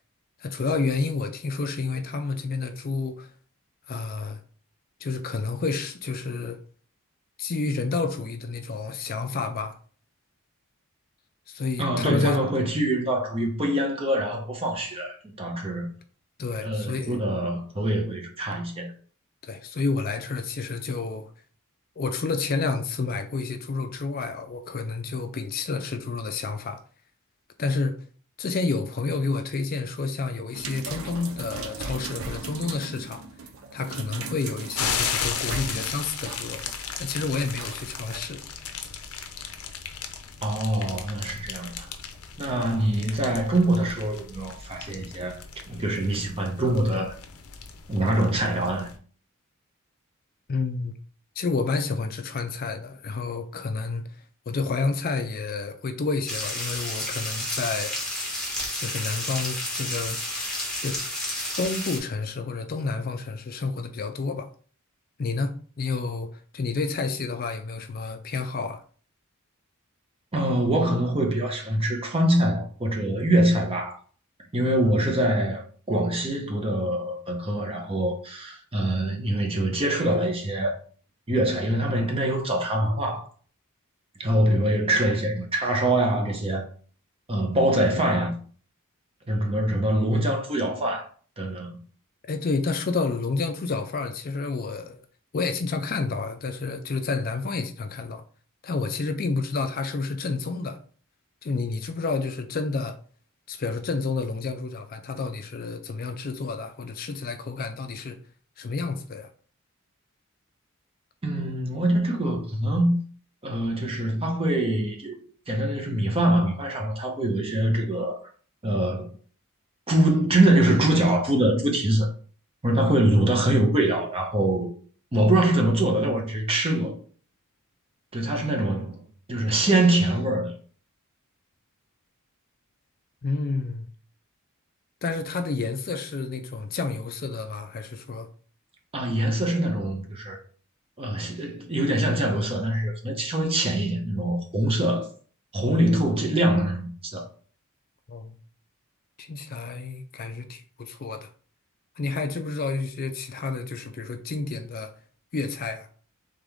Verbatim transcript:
它主要原因我听说是因为他们这边的猪，呃，就是可能会是就是基于人道主义的那种想法吧，所以嗯，对，他们他们就会基于人道主义不阉割，然后不放血，就导致对，所呃猪以的口味会差一些。对，所以我来这儿其实就我除了前两次买过一些猪肉之外啊，我可能就摒弃了吃猪肉的想法。但是之前有朋友给我推荐说，像有一些中东的超市或者中东的市场，它可能会有一些就是和国内比较相似的猪肉，但其实我也没有去尝试。哦，那是这样的。那你在中国的时候有没有发现一些，就是你喜欢中国的哪种菜肴呢？嗯，其实我蛮喜欢吃川菜的，然后可能我对淮扬菜也会多一些吧，因为我可能在就是南方这个就是东部城市或者东南方城市生活的比较多吧。你呢？你有就你对菜系的话有没有什么偏好啊？呃，我可能会比较喜欢吃川菜或者粤菜吧，因为我是在广西读的本科，然后呃，因为就接触到了一些粤菜，因为他们那边有早茶文化，然后比如说也吃了一些什么叉烧呀这些，呃，煲仔饭呀，什么什么龙江猪脚饭等等。哎，对，但说到龙江猪脚饭儿，其实我我也经常看到啊，但是就是在南方也经常看到，但我其实并不知道它是不是正宗的。就你你知不知道，就是真的，比方说正宗的龙江猪脚饭，它到底是怎么样制作的，或者吃起来口感到底是什么样子的呀？嗯，我觉得这个可能，呃，就是它会就简单的就是米饭嘛，米饭上面它会有一些这个，呃，猪真的就是猪脚、猪的猪蹄子，或者它会卤的很有味道，然后我不知道是怎么做的，但我只是吃过，对，它是那种就是鲜甜味儿的。嗯，但是它的颜色是那种酱油色的吗？还是说，啊，颜色是那种就是呃是有点像酱油色，但是可能稍微浅一点，那种红色，红里透亮的那种色。哦，听起来感觉挺不错的。你还知不知道一些其他的就是比如说经典的粤菜啊？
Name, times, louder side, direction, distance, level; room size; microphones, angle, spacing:
voice 1, 0.4-3.3 3.9-4.4 5.0-6.6 7.4-9.8 11.5-12.4 16.4-17.2 19.4-21.3 22.0-26.8 27.6-28.0 28.4-33.2 33.7-36.6 37.0-38.4 50.5-50.9 51.4-54.1 54.5-58.1 58.8-60.2 60.8-61.0 61.6-64.5 65.2-68.8 92.3-95.0 95.3-98.2 98.6-100.8 101.4-103.0 103.5-108.2 108.6-109.3 133.2-133.9 135.0-138.3 148.1-148.4 149.2-151.3 152.0-154.9 155.3-155.9, left 4 dB, 45° left, 0.4 m, -29 dB
voice 2, 11.8-15.9 16.6-18.9 40.4-41.9 42.4-45.4 45.7-47.1 47.9-48.9 70.3-74.0 74.5-80.8 81.3-83.3 84.2-86.7 87.3-88.3 89.3-91.1 91.4-91.7 111.2-113.0 113.4-115.2 115.5-118.2 118.6-119.1 119.9-122.1 122.6-124.7 125.1-127.0 128.1-129.0 129.3-130.5 138.9-140.4 141.0-145.1 145.5-147.3, right 1 dB, 25° right, 1.0 m, -24 dB
sound 1, 30.5-38.2 39.2-39.3, right 4 dB, 70° right, 0.6 m, -38 dB
sound 2, 34.7-49.0, left 7 dB, 80° left, 0.6 m, -35 dB
sound 3, 56.3-62.0, left 1 dB, 5° left, 1.2 m, -31 dB
3.7 x 3.5 x 3.5 m
head